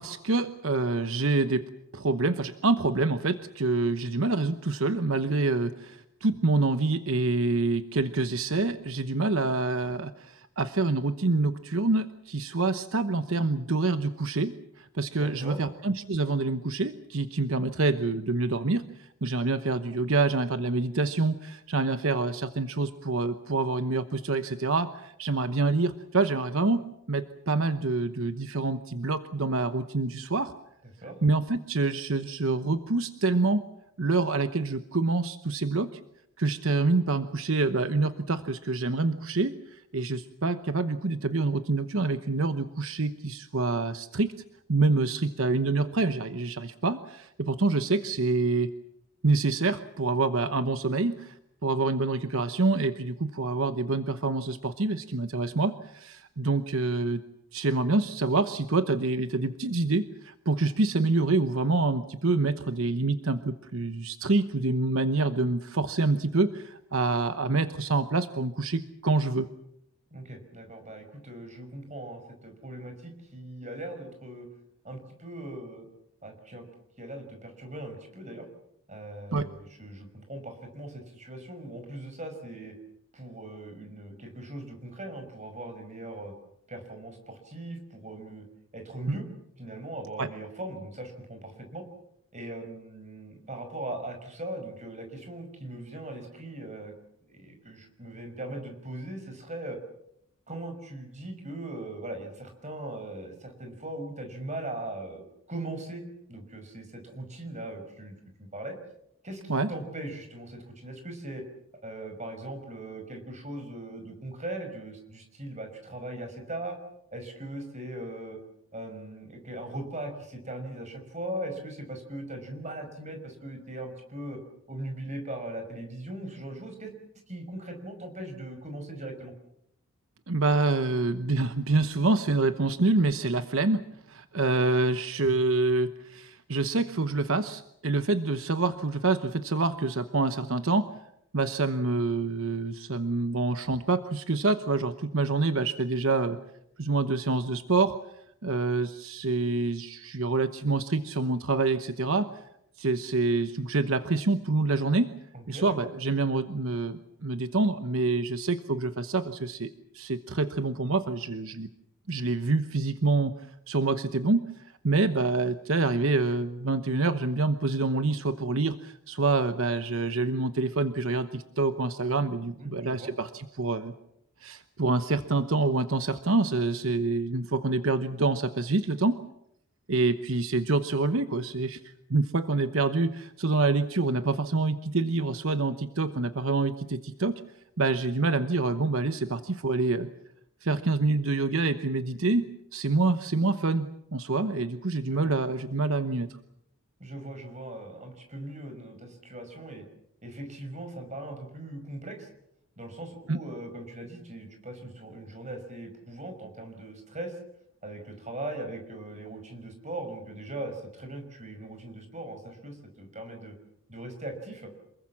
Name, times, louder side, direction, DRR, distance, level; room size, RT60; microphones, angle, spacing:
voice 1, 0.0-30.5 31.2-33.6 34.0-36.0 36.4-44.3 44.7-48.7 49.2-51.3 51.6-57.2 57.5-69.5 79.3-79.5 89.1-89.2 90.2-90.3 109.5-109.7 130.3-133.8 134.1-140.9 141.3-146.4 146.8-148.0 148.4-152.3 152.8-155.1 155.5-161.7 162.1-173.9 174.4-179.2 179.9-187.4 187.8-190.1 190.6-196.3 203.3-203.4, right 3 dB, 70° right, 10 dB, 1.0 m, -27 dB
voice 2, 15.2-15.6 31.0-31.2 70.1-74.5 74.8-75.9 76.2-76.7 77.0-78.5 78.9-82.8 83.1-86.3 86.7-88.5 88.7-89.3 89.6-91.8 92.3-96.9 97.3-99.8 100.5-108.8 109.2-111.4 111.8-116.8 117.1-118.4 118.7-124.4 124.7-126.9 127.3-129.3 155.3-155.9 172.6-173.1 194.4-194.5 195.1-195.3 197.0-199.9 200.2-202.3 202.8-207.4 207.8-213.6 213.9-214.7, right 1 dB, 35° right, 6 dB, 5.6 m, -39 dB
28.0 x 21.0 x 7.3 m, 0.76 s
head